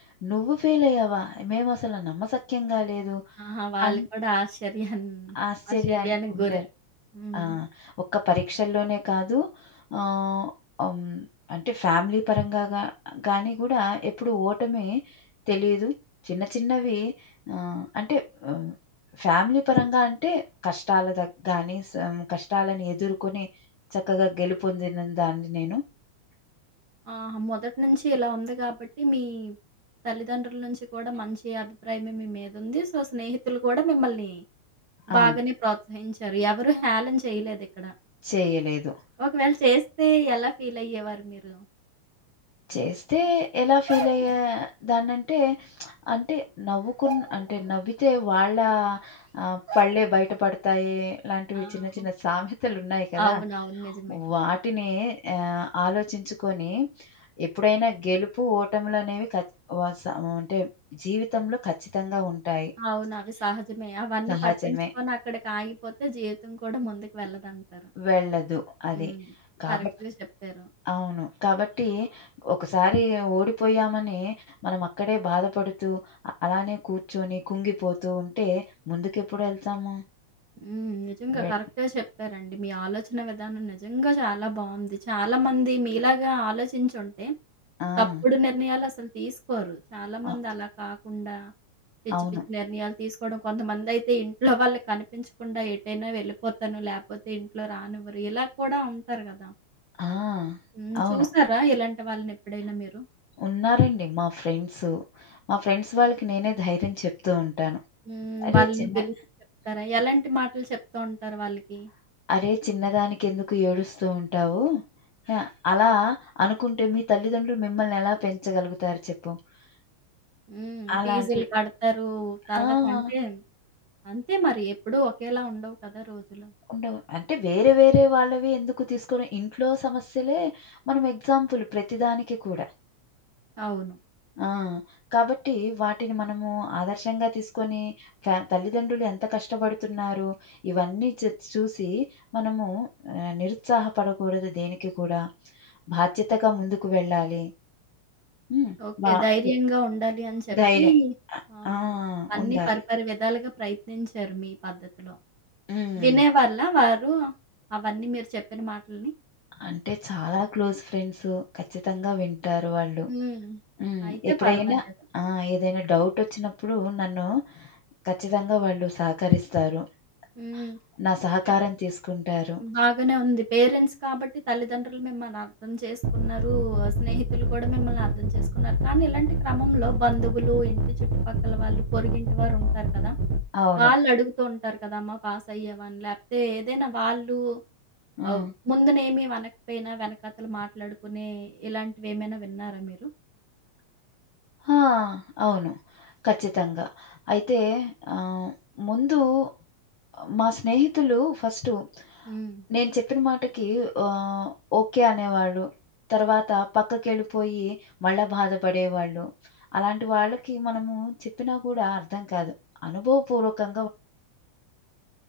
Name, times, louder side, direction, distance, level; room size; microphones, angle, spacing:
voice 1, 0.2-4.1 5.3-6.7 7.3-10.5 10.8-15.2 15.5-15.9 16.2-18.8 19.2-23.5 23.9-25.8 35.1-35.4 38.2-38.9 42.7-53.4 53.8-62.7 64.3-64.9 68.0-69.1 69.6-69.9 70.8-74.3 74.6-76.2 76.4-80.0 81.3-81.5 87.8-88.2 90.2-90.4 92.1-92.4 100.0-100.6 100.9-101.3 103.4-107.8 108.4-109.0 112.3-114.8 115.3-119.4 120.9-121.4 122.5-123.1 126.7-132.6 134.4-134.8 135.1-145.3 145.6-147.5 148.5-149.2 150.5-150.9 151.6-152.7 155.7-156.2 159.6-163.1 163.8-164.8 165.1-167.8 168.0-169.9 170.5-170.7 171.0-172.6 183.5-183.9 188.2-188.5 194.6-199.5 200.2-202.3 202.7-205.7 206.1-209.3 209.7-212.5 212.8-213.9, left 6 dB, 65° left, 1.2 m, -25 dB
voice 2, 3.4-5.4 5.7-6.6 7.1-7.6 27.1-29.6 30.0-34.4 35.1-37.9 39.2-41.6 51.5-52.1 53.1-54.2 62.8-67.8 68.9-69.2 69.7-70.1 70.4-70.7 80.6-87.3 88.0-91.5 92.0-92.1 92.5-99.5 100.8-103.0 108.1-109.1 109.6-111.9 120.5-123.4 124.0-126.5 133.6-134.0 148.8-151.1 151.5-151.9 152.3-155.2 156.0-157.3 157.7-159.1 163.1-163.6 164.0-164.8 170.4-170.8 172.6-180.8 181.3-183.1 183.8-187.6 188.2-193.1 202.3-202.6, right 2 dB, 40° right, 1.5 m, -27 dB
sound 1, 43.7-44.4 45.9-46.0 46.3-46.5 46.9-47.8 48.1-48.2 49.0-49.1 49.7-50.3 50.7-50.8, right 6 dB, 10° right, 1.3 m, -34 dB
sound 2, 176.0-183.4, equal, 85° right, 2.6 m, -25 dB
7.8 x 4.0 x 6.7 m
omnidirectional pair, 3.3 m